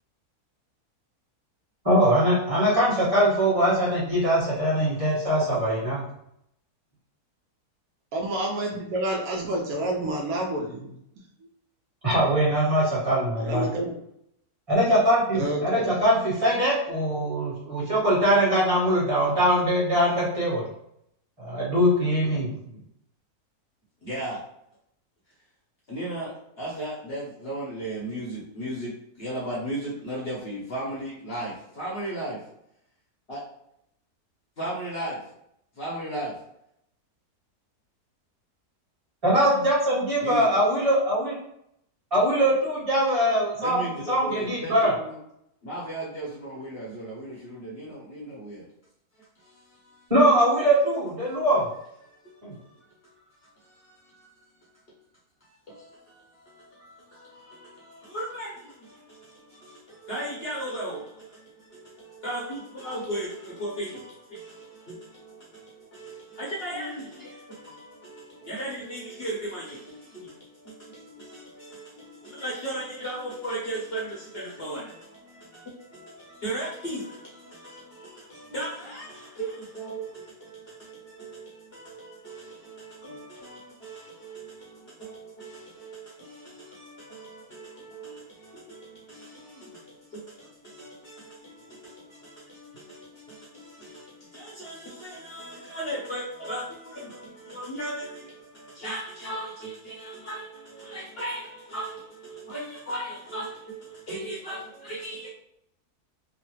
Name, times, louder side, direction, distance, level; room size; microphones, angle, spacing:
voice 1, 1.8-6.0 12.0-13.6 14.7-20.6 21.4-22.5 39.2-41.3 42.1-43.8 44.1-44.9 50.1-51.7 52.4-52.5, equal, 25° right, 1.2 m, -22 dB
voice 2, 8.1-11.0 13.3-13.9 15.3-16.0, right 1 dB, 75° right, 1.0 m, -29 dB
voice 3, 24.0-24.4 25.9-32.4 33.3-33.4 34.6-35.2 35.8-36.3 40.2-40.5 43.6-45.2 45.6-48.7 49.4-50.0 52.1-52.9 53.4-54.3 55.4-105.3, right 1 dB, 50° left, 0.8 m, -37 dB
3.1 x 2.1 x 3.0 m
omnidirectional pair, 1.7 m